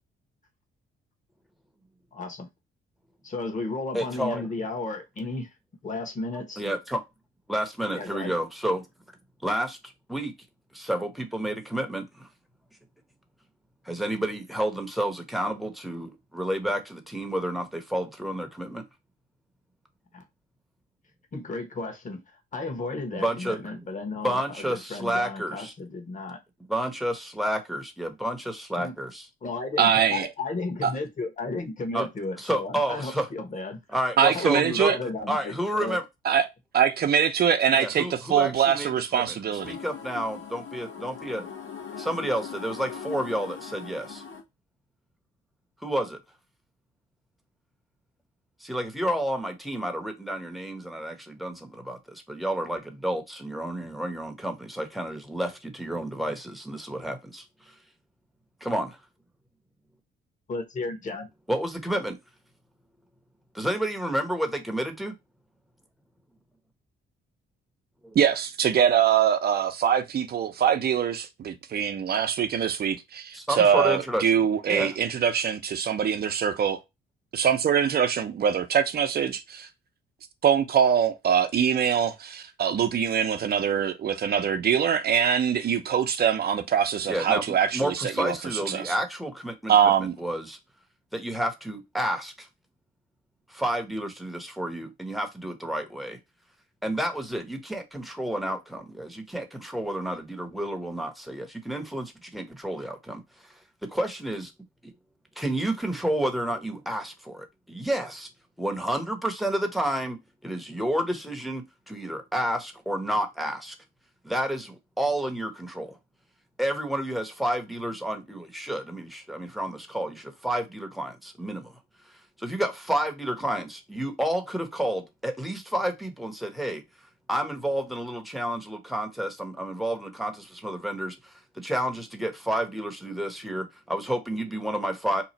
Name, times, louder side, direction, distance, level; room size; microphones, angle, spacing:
voice 1, 2.1-2.5 3.2-5.5 5.8-6.6 7.9-8.3 20.1-20.2 21.3-26.4 28.8-28.9 29.4-33.8 34.3-36.0 60.5-61.3, left 3 dB, 40° left, 1.3 m, -34 dB
voice 2, 3.9-4.4 6.6-7.0 7.5-8.8 9.4-10.3 10.7-12.3 13.8-18.8 23.1-23.8 24.2-25.7 26.7-29.3 31.9-32.1 32.4-33.3 33.9-34.9 35.3-36.0 37.7-39.3 39.7-41.5 42.0-44.2 45.8-46.2 48.6-57.7 58.6-59.0 61.5-62.1 63.5-65.1 68.0-68.2 73.3-74.9 87.1-89.9 90.2-90.6 91.1-92.5 93.5-96.2 96.8-103.2 103.9-104.5 105.4-108.3 108.6-110.2 110.4-113.7 114.2-116.0 116.6-121.7 122.4-126.8 127.3-135.2, right 1 dB, ahead, 0.9 m, -30 dB
voice 3, 29.8-30.3 30.8-30.9 34.2-35.0 36.2-36.5 36.7-39.7 68.1-76.8 77.3-79.7 80.4-88.9 89.7-90.2, right 8 dB, 50° right, 0.7 m, -23 dB
sound 1, 39.6-44.4, left 6 dB, 80° left, 1.1 m, -40 dB
3.0 x 2.4 x 4.0 m
cardioid pair, 90°, 20 cm